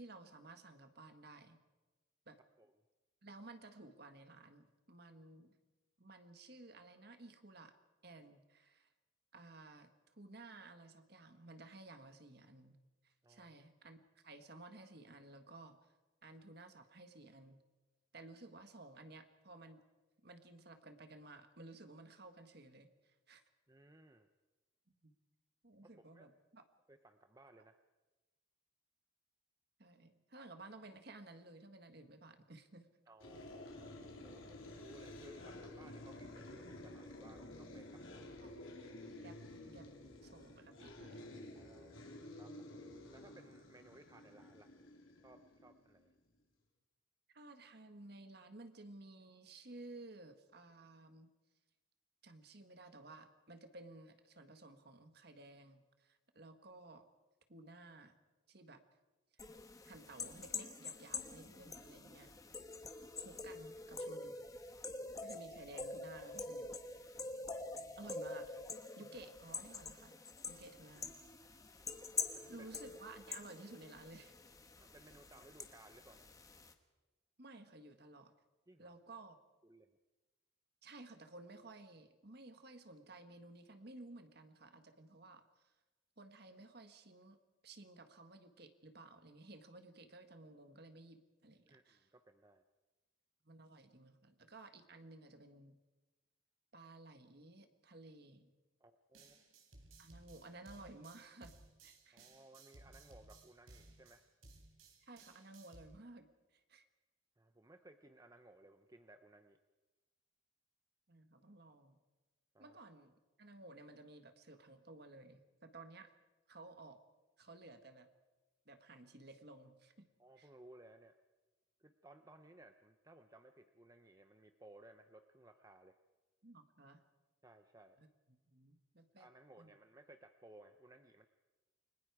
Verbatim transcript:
ที่เราสามารถสั่งกลับบ้านได้ แบบ ครับผม แล้วมันจะถูกกว่าในร้าน มัน มันชื่ออะไรนะ Ikura and อ่า ทูนาอะไรสักอย่าง มันจะให้อย่างละ สี่ อัน อ๋ใช่ อ อัน ไข่แซลมอนให้ สี่ อัน แล้วก็อันทูนาสับให้ สี่ อัน แต่รู้สึกว่า สอง อันเนี้ย พอมัน มันกินสลับกันไปกันมา มันรู้สึกว่ามันเข้ากันเฉยเลย อืม อือฮึ รเูอ้สึกว่าผมไมแ่ บบ แบบ เคยสั่งกลับบ้านเลยนะ ใช่ ถ้าสั่งกลับบ้านต้องเป็นแค่อันนั้นเลย ถ้าเป็นอันอื่นไม่ผ่าน อ๋อ เออ ผมเพิ่งรู้เลย คือสั่งกลับบ้านเนี่ยเขามีเป็นวิธีการหรือว่าต้องไปสั่งเอง Grab Grab ส่งปกติ อ๋อ ครับผม แล้วถ้าเป็นเมนูที่ทานในร้านล่ะ ชอบ ชอบอันไหน? ถ้าทานในร้านมันจะมีชื่อ อ่า จำชื่อไม่ได้ แต่ว่ามันจะเป็นส่วนผสมของไข่แดง แล้วก็ทูนาที่แบบหั่นเต๋าเล็ก ๆ หยาบ ๆ นิดหนึ่ง อะไรอย่างเงี้ย คลุกกันกับโชยุ ก็จะมีไข่แดง ทูนา แล้วก็โชยุ อร่อยมาก Yuke อ๋อ นี่ก่อนนะคะ Yuke ทูนา เป็น รเป็ู้น สึกว่าอันเนี้ยอร่อยที่สุดในร้านเลย เป็นเมนูตามฤดูกาลหรือเปล่า? ไม่ค่ะ อยู่ตลอด จริงเหแรอ? ล้วก็ คุ้นเลย ใช่ค่ะ แต่คนไม่ค่อย ไม่ค่อยสนใจเมนูนี้กัน ไม่รู้เหมือนกันค่ะ อาจจะเป็นเพราะว่าคนไทยไม่ค่อยชิ้น ชินกับคำว่า Yuke หรือเปล่า อะไรอย่างงี้ เห็นคำว่า Yuke ก็จะงง ๆ ก็เลยไม่หยิบ อะไรอย่างเงอืี้ย ม ๆ ก็เป็นได้ มันอร่อยจริงนะคะ แล้วก็อีกอันหนึ่งอะจะเป็นปลาไหลทะเล อ๋อ Anao อันนั้นอร่อย มาก อ๋อ มันมี Anao กับ Unagi ใช่ไหม? ใช่ค่ะ Anao อร่อยมาก อ๋อ ผมไม่เคยกิน Anao เลย ผมกินแต่ Unagi ใช่ค่ะ ต้องลอง อ๋เมื่อก่อน อ Anao เนี่ยมันจะมีแบบเสิร์ฟทั้งตัวเลย แต่ตอนเนี้ยเขาเอาออก เขาเหลือแต่แบบ แบบหั่นชิ้นเล็กลง อ๋อ เพิ่งรู้เลยนะเนี่ย คือตอน ตอนนี้เนี่ย ผม ถ้าผมจำไม่ผิด Unagi เนี่ยมันมีโปรด้วยไหม? ลดครึ่งราคาเลย จริงเหรอคะ? ใช่ ๆ อือฮึ แวแต่ ๊บ ๆ Anao เออ เนี่ยมันไม่เคยจัดโปรไง Unagi มัน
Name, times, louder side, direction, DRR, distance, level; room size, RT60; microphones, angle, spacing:
voice 1, 0.0-1.6 2.3-2.4 3.2-5.6 6.0-7.7 8.0-8.9 9.3-12.8 13.0-15.9 16.2-17.6 18.1-19.8 20.2-23.4 25.0-25.1 25.6-26.6 29.8-32.9 38.4-38.6 39.2-39.4 39.7-39.9 40.2-41.3 47.3-51.3 52.2-57.1 57.5-58.2 58.5-58.8 59.4-59.5 59.8-62.4 63.2-64.3 65.2-66.7 67.0-67.2 68.0-68.6 69.0-71.1 71.5-71.6 72.5-74.4 77.4-78.3 78.8-79.4 80.8-85.7 86.2-87.4 87.6-92.1 93.4-95.8 96.7-98.5 100.0-101.6 101.8-102.3 105.0-106.8 111.1-112.0 112.6-113.1 113.4-116.1 116.5-117.0 117.4-118.1 118.6-120.1 120.4-120.5 126.4-127.0 128.0-129.3 129.6-129.7, right 2 dB, 50° right, 8 dB, 1.6 m, -55 dB
voice 2, 13.2-13.5 23.7-24.3 25.8-26.3 26.9-27.8 33.1-38.5 41.5-42.1 42.4-42.7 43.1-44.7 45.2-46.1 67.7-68.1 69.0-69.1 71.0-71.1 72.3-72.7 74.7-76.3 78.7-79.0 79.6-80.0 91.7-92.6 98.8-99.4 102.1-104.3 107.4-109.6 112.5-112.8 120.2-121.2 121.8-126.0 127.4-128.0 129.2-131.3, right 1 dB, 15° right, 8 dB, 0.6 m, -61 dB
sound 1, 33.2-46.1, left 1 dB, 85° left, 3.8 m, -52 dB
sound 2, 59.4-76.7, left 3 dB, 15° left, 1.1 m, -46 dB
sound 3, 99.1-105.8, right 2 dB, 90° right, 3.7 m, -60 dB
29.0 x 20.5 x 4.8 m, 1.2 s
head